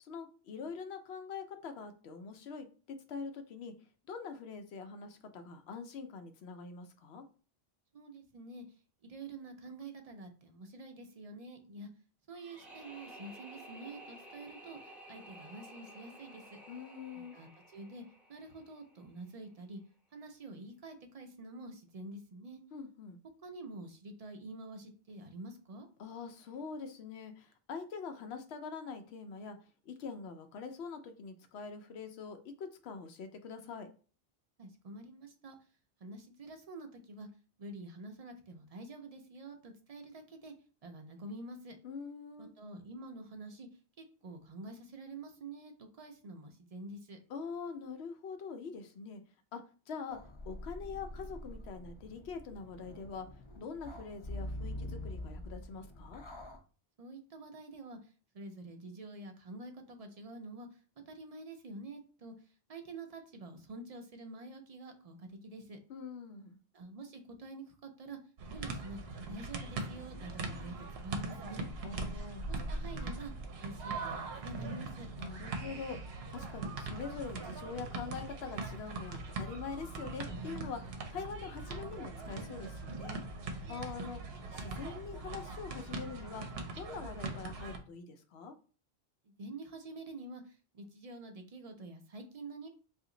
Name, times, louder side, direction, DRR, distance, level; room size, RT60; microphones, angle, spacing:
voice 1, 0.0-3.7 4.1-7.2 16.7-17.4 22.7-23.2 26.0-29.6 29.9-33.9 41.8-42.5 47.3-49.2 49.5-50.2 50.5-53.3 53.6-56.2 65.9-66.6 71.8-72.4 75.2-76.0 76.3-83.2 83.7-84.2 84.5-86.5 86.8-88.5, left 5 dB, 85° left, 8 dB, 0.8 m, -44 dB
voice 2, 7.9-8.6 9.0-11.9 12.3-16.6 17.1-19.8 20.1-22.6 23.4-25.9 34.6-35.5 36.0-37.3 37.6-40.5 40.8-41.8 42.4-43.7 44.0-47.2 57.0-58.0 58.3-60.7 61.1-62.3 62.7-65.8 66.7-68.2 68.5-71.6 72.5-73.3 73.6-75.1 89.3-92.7, right 2 dB, 50° right, 5 dB, 0.5 m, -47 dB
sound 1, 12.3-19.3, right 1 dB, ahead, 0.6 m, -53 dB
sound 2, 50.1-56.6, left 1 dB, 40° left, 0.5 m, -45 dB
sound 3, 68.4-87.8, right 3 dB, 75° right, 0.8 m, -41 dB
2.9 x 2.5 x 3.7 m, 0.38 s
omnidirectional pair, 1.1 m